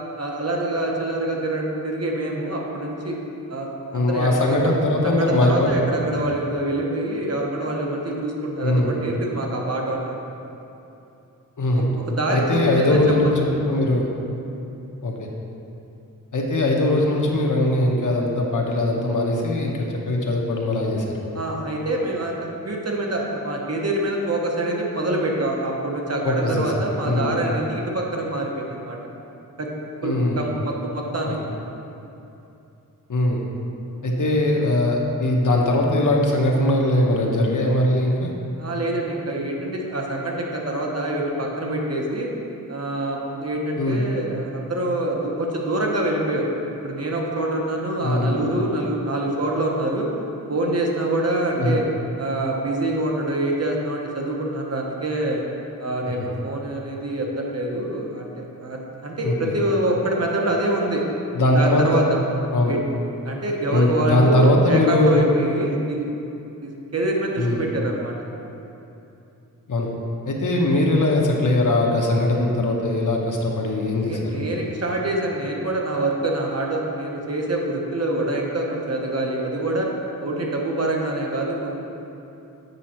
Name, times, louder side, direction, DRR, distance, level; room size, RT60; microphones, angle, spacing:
voice 1, 0.2-3.2 3.5-4.3 4.6-4.7 5.0-10.2 12.0-13.1 13.5-13.6 21.3-29.0 29.6-29.7 30.0-31.4 38.6-42.3 42.7-46.5 46.8-50.1 50.5-51.8 52.2-55.4 55.8-61.0 61.5-62.0 62.7-62.8 63.2-66.1 66.6-68.1 74.0-79.9 80.2-81.8, right 1 dB, 45° right, -1 dB, 1.1 m, -25 dB
voice 2, 3.9-5.6 8.6-8.9 11.6-11.9 12.3-14.1 15.0-15.3 16.3-21.2 26.2-26.7 27.0-27.3 30.0-30.4 31.2-31.3 33.1-33.4 34.0-38.3 43.8-44.0 48.0-48.3 51.5-51.8 56.1-56.3 59.2-59.6 61.3-62.0 62.5-62.7 63.7-65.2 67.4-67.6 69.7-69.9 70.2-74.2, left 1 dB, 65° left, -1 dB, 1.0 m, -20 dB
8.1 x 5.6 x 4.4 m, 2.8 s
wide cardioid pair, 100°, 33 cm